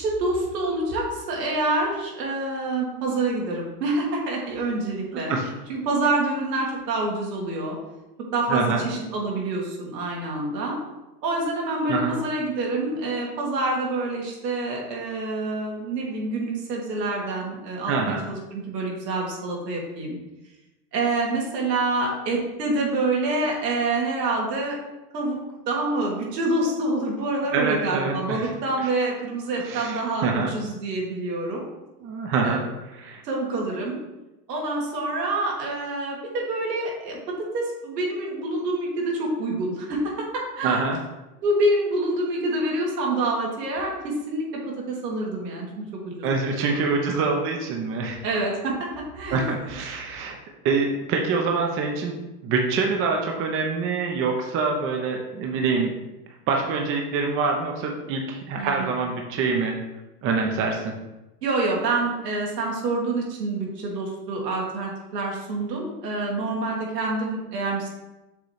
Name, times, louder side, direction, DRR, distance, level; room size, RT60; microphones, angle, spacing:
voice 1, 0.0-5.3 5.7-7.8 8.3-10.8 11.2-20.2 20.9-24.8 25.1-25.4 25.7-31.6 32.4-32.6 33.2-34.0 34.5-40.8 41.4-44.5 44.9-46.5 48.2-48.8 49.1-49.8 58.6-58.9 61.4-67.9, right 2 dB, 80° right, -2 dB, 2.2 m, -27 dB
voice 2, 5.1-5.5 8.5-8.8 11.9-12.1 17.9-18.2 27.5-28.5 29.7-30.5 32.0-33.2 40.6-41.0 46.2-48.2 49.3-50.4 50.6-52.1 52.4-55.9 56.5-59.8 60.2-60.9, right 4 dB, 25° right, 1 dB, 0.7 m, -25 dB
6.8 x 3.0 x 4.9 m, 1.0 s
hypercardioid pair, 125°, 48 cm